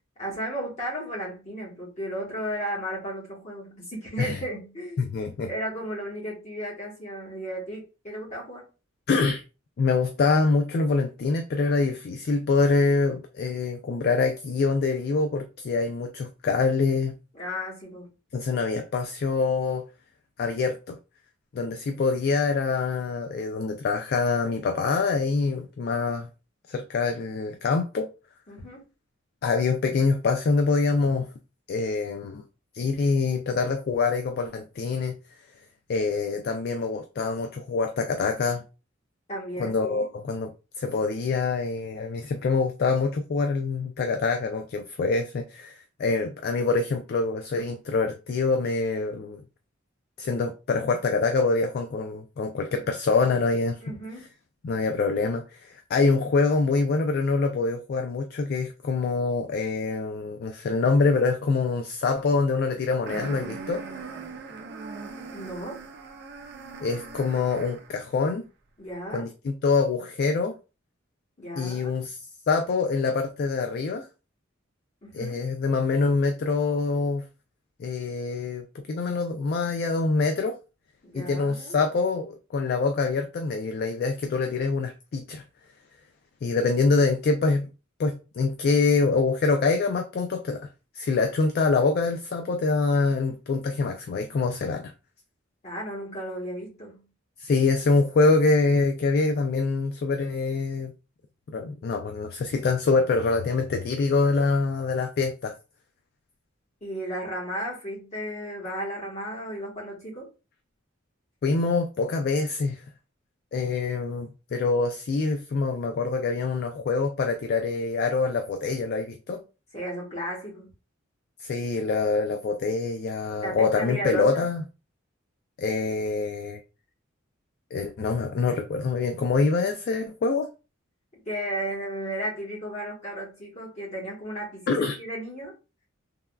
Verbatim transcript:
O sea, a mí me gustaban los volantines, porque el otro era malo para el otro juego, así que era como la única actividad que hacía. ¿Y a ti qué te gustaba jugar? Me gustaban mucho los volantines, pero era difícil poder eh, comprar aquí donde vivo porque hay muchos cables, Ah, sí, pues. entonces no había espacio abierto. Donde sí podía era eh, donde trabajaba mi papá, ahí más cerca del campo. Ujú. Había un pequeño espacio donde podíamos eh, ir y tratar de jugar ahí con volantines. Eh, también me gustaba mucho jugar taca-taca También, sí. cuando, cuando se podía. Eh, a mí siempre me gustaba mucho jugar el taca-taca con quien fuese. Eh, a mí, por ejemplo, como soy introvertido, me, siendo para jugar taca-taca podría jugar con, con cualquier persona, no había, Ujú. no había problema. Hay un juego muy bueno, pero no lo he podido jugar mucho, que es como, eh, no sé el nombre, pero es como un sapo donde uno le tira monedas, ¿lo has visto? No, Es como un cajón con ya, distintos agujeros y ya. un sapo en la parte de arriba. Ujú. Es de más o menos un metro, eh, poquito menos, más allá de un metro. Y tiene un Ya. sapo con la boca abierta en medio. Y la idea es que tú le tires unas fichas. Y dependiendo de en qué, pues, pues, en qué agujero caiga, más puntos te da. Si la achuntas a la boca del sapo, te da el puntaje máximo. Ahí es como se gana. Ah, no, nunca lo había visto. Sí, ese es un juego que, que había también súper. eh, no, bueno, no sé si tan súper, pero relativamente típico de la, de las fiestas. ¿Y la ramada? ¿Fuiste, vas a la ramada o ibas cuando chico? Fuimos pocas veces, eh, pero sí fuimos, me acuerdo que había unos juegos para tirar eh, aro en la botella, ¿lo has visto? Sí, esos clásicos. Sí, la, la botella, La o pesca también milagrosa. pelota. eh, eh, no, me- no recuerdo muy bien cómo iba ese juego. Que era típico para los cabros chicos que tenían como una piscina así de niños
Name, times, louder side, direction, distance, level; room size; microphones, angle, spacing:
voice 1, 0.2-5.1 5.5-8.7 17.3-18.1 28.5-28.8 39.3-40.1 53.8-54.3 65.3-65.9 68.8-69.3 71.4-72.0 75.0-75.4 81.0-81.8 95.6-97.1 106.8-110.3 119.7-120.7 123.4-124.5 131.2-135.5, equal, 35° left, 1.2 m, -34 dB
voice 2, 5.0-5.5 9.1-9.4 9.8-17.1 18.3-19.8 20.4-21.0 21.5-26.3 26.7-28.1 29.4-31.3 31.7-32.4 32.7-35.2 35.9-38.6 39.6-40.5 40.8-49.4 50.2-53.8 54.6-63.8 66.8-68.5 69.1-70.5 71.6-72.2 72.5-74.1 75.1-77.2 77.8-80.6 81.1-85.4 86.4-87.7 88.0-90.6 91.0-94.9 97.4-100.9 101.5-105.5 111.4-112.8 113.5-119.4 121.4-124.6 125.6-126.6 127.7-130.5 134.7-135.0, left 4 dB, 50° left, 0.3 m, -25 dB
sound 1, 63.1-68.0, right 4 dB, 55° right, 0.5 m, -40 dB
3.4 x 2.2 x 2.2 m
head